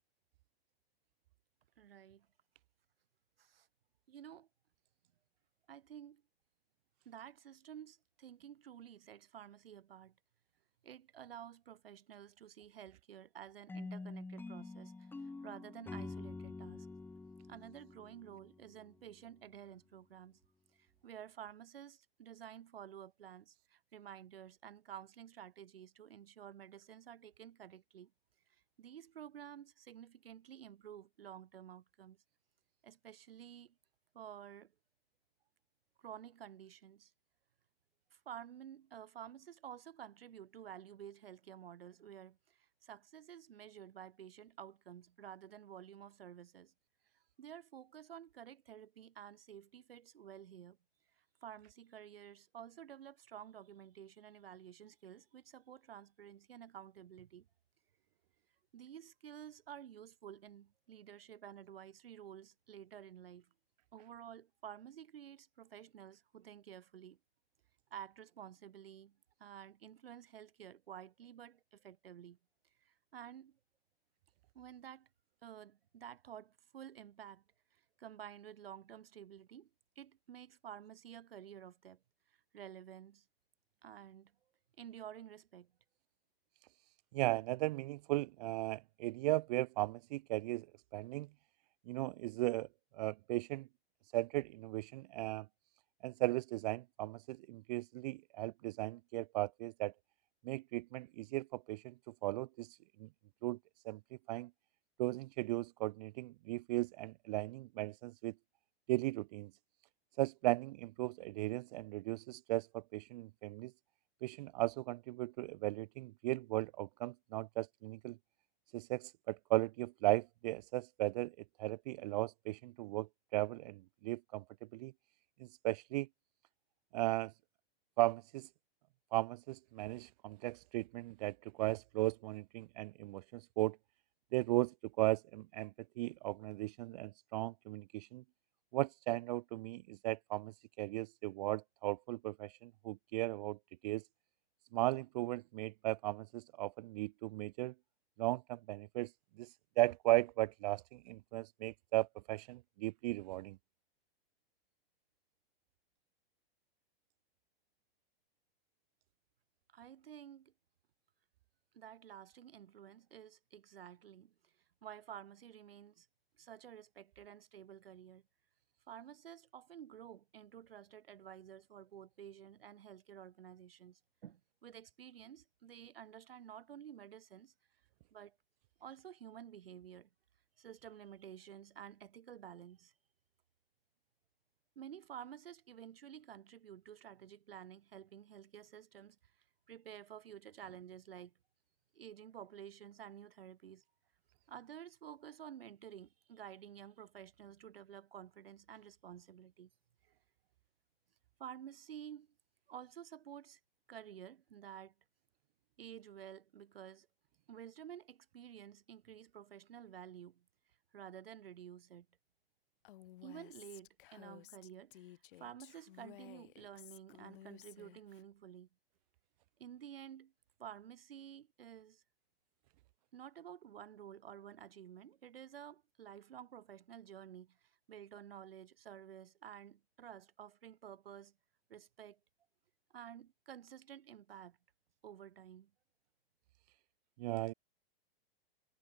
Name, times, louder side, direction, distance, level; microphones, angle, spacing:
voice 1, 1.8-2.3 3.4-3.7 4.1-4.5 5.7-6.2 7.0-10.2 10.8-16.9 17.5-20.4 20.7-28.1 28.5-32.2 32.8-33.7 34.1-34.7 36.0-37.1 38.1-46.7 47.4-50.8 51.2-57.5 58.7-63.5 63.9-67.2 67.9-72.4 72.8-73.6 74.5-75.1 75.4-77.4 77.7-79.7 79.9-82.0 82.3-83.2 83.8-84.3 84.8-85.7 159.7-160.5 161.7-164.5 164.8-166.1 166.4-168.2 168.9-177.5 178.1-178.4 178.8-180.1 180.6-182.9 184.7-189.2 189.7-191.3 191.9-193.8 194.5-199.7 201.4-202.3 202.7-203.6 203.9-204.9 205.8-207.1 207.5-210.4 210.9-212.1 213.2-218.7 219.6-220.3 220.6-222.0 223.1-231.3 231.7-232.2 232.9-234.6 235.0-235.7, right 10 dB, 70° right, 6.5 m, -52 dB
sound 1, 13.7-18.8, left 3 dB, 5° left, 1.4 m, -47 dB
voice 2, 87.1-90.7 90.9-91.3 91.9-92.7 92.9-93.7 94.1-95.5 96.0-99.9 100.4-101.9 102.2-103.1 103.4-103.6 103.9-104.0 104.3-104.5 105.0-108.3 108.9-109.5 110.2-113.7 114.2-118.2 118.7-121.3 121.6-124.4 124.7-124.9 125.4-126.1 126.9-127.3 128.0-128.5 129.1-133.8 134.3-138.2 138.7-143.6 143.8-144.0 144.7-147.7 148.2-149.1 149.4-153.6 237.2-237.5, right 19 dB, 45° right, 0.4 m, -36 dB
Female speech woman speaking, 212.8-218.2, left 15 dB, 60° left, 4.5 m, -56 dB
hypercardioid pair, 120°, 30 cm